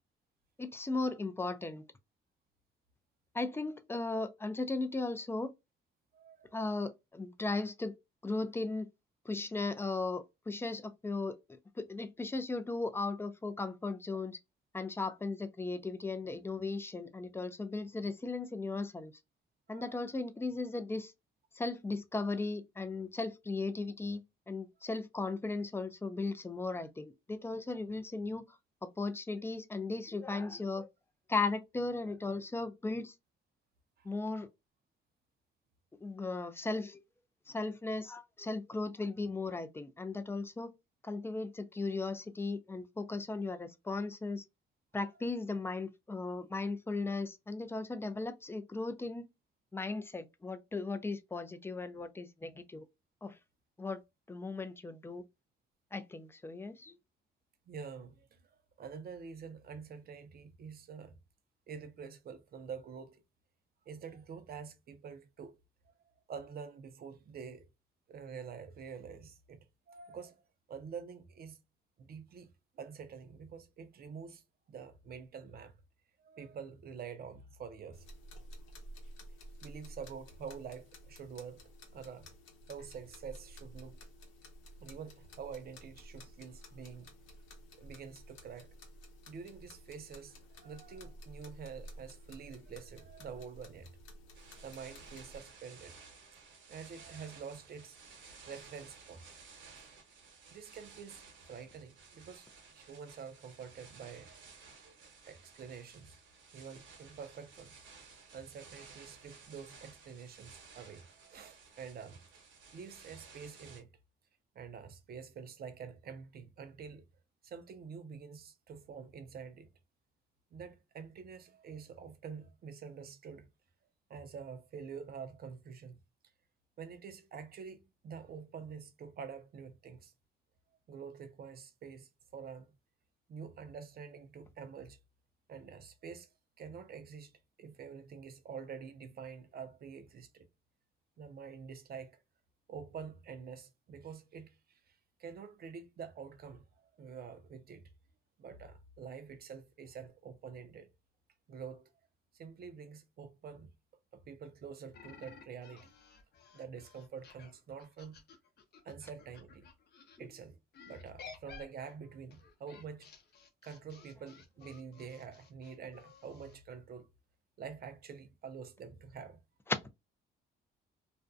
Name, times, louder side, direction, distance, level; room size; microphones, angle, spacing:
voice 1, 0.6-1.9 3.3-5.5 6.5-8.0 8.2-8.9 9.3-11.4 11.8-14.4 14.7-19.1 19.7-21.1 21.5-30.9 31.3-33.1 34.0-34.5 36.0-37.0 37.5-40.7 41.0-44.4 44.9-49.2 49.7-52.9 53.2-53.4 53.8-54.0 54.3-55.2 55.9-56.9 160.2-160.3, left 3 dB, 10° left, 0.4 m, -37 dB
voice 2, 6.1-6.5 19.7-20.0 34.0-34.1 57.7-58.5 58.8-61.2 61.7-63.2 63.9-65.6 65.9-66.0 66.3-67.7 68.1-70.4 70.7-71.6 72.0-75.7 76.2-78.1 79.6-82.3 82.7-84.0 84.8-87.1 87.7-88.7 89.3-93.9 94.6-95.9 96.7-98.0 98.5-99.3 100.5-104.5 104.8-104.9 105.2-106.2 106.5-107.8 108.3-112.2 112.7-113.9 114.5-117.0 117.4-119.7 120.5-123.5 124.1-126.0 126.8-130.1 130.9-132.7 133.3-135.0 135.5-136.3 136.6-137.3 137.6-140.5 141.2-142.2 142.7-147.9 148.4-150.9 151.5-151.9 152.3-153.7 154.1-155.9 156.5-158.2 158.8-159.7 160.2-160.6 160.9-163.1 163.6-167.1 167.6-169.4, right 6 dB, 50° right, 0.6 m, -47 dB
sound 1, 77.9-95.4, equal, 85° left, 0.8 m, -53 dB
sound 2, 94.3-113.8, right 5 dB, 70° right, 1.1 m, -56 dB
sound 3, 154.9-160.2 160.7-166.6, left 5 dB, 55° left, 0.7 m, -55 dB
2.5 x 2.2 x 2.5 m
cardioid pair, 90°, 20 cm